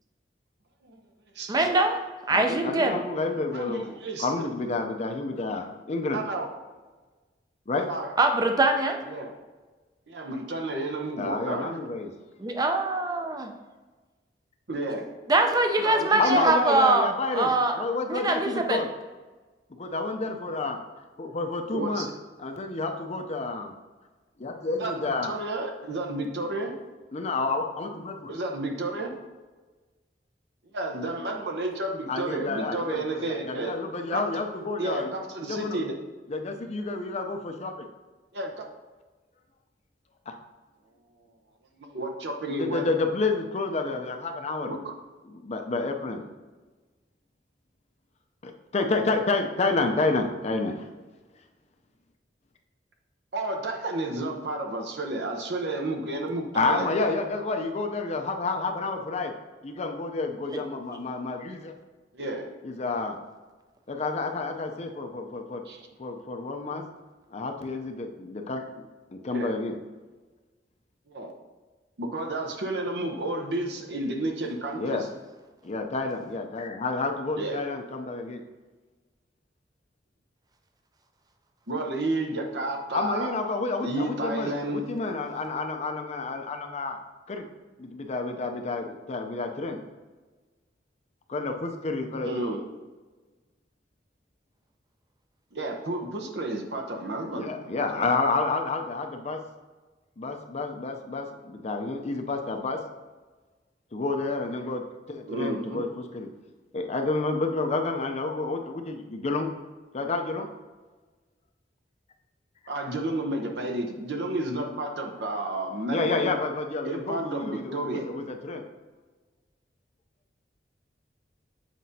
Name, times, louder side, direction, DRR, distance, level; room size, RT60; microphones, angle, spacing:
voice 1, 1.5-2.0 2.3-3.0 8.2-9.0 12.4-13.5 15.3-17.8 18.1-18.8, right 2 dB, 20° right, 5 dB, 0.5 m, -23 dB
voice 2, 2.3-6.2 7.7-7.9 11.2-12.1 16.2-18.9 19.7-20.8 21.2-22.1 22.4-23.7 24.4-25.3 27.1-28.3 32.1-35.1 35.5-35.8 36.3-37.9 40.3-40.4 42.5-44.7 45.2-46.2 48.4-50.9 56.5-59.3 59.6-61.7 62.6-63.2 63.9-65.6 66.0-66.8 67.3-68.6 69.1-69.7 74.8-75.0 75.6-78.4 82.9-87.0 87.3-87.5 87.8-89.8 91.3-92.5 97.3-99.4 100.2-102.8 103.9-106.3 106.7-109.5 109.9-110.5 115.9-118.6, left 3 dB, 40° left, 4 dB, 0.5 m, -29 dB
voice 3, 3.5-4.3 6.1-6.5 7.9-8.1 9.1-9.3 10.1-11.8 14.7-15.1 15.8-16.5 21.7-22.1 24.8-26.7 28.3-29.1 30.7-33.7 34.1-34.2 34.8-35.9 38.3-38.5 41.8-42.9 44.7-44.8 53.3-56.9 62.1-62.5 65.7-65.8 69.3-69.5 71.1-71.3 72.0-75.1 77.4-77.6 81.7-83.3 83.8-84.9 92.2-92.6 95.5-97.5 97.9-98.2 105.3-105.8 112.7-116.3 116.8-118.1, right 2 dB, 70° right, 2 dB, 0.8 m, -31 dB
7.5 x 5.1 x 2.7 m, 1.3 s
head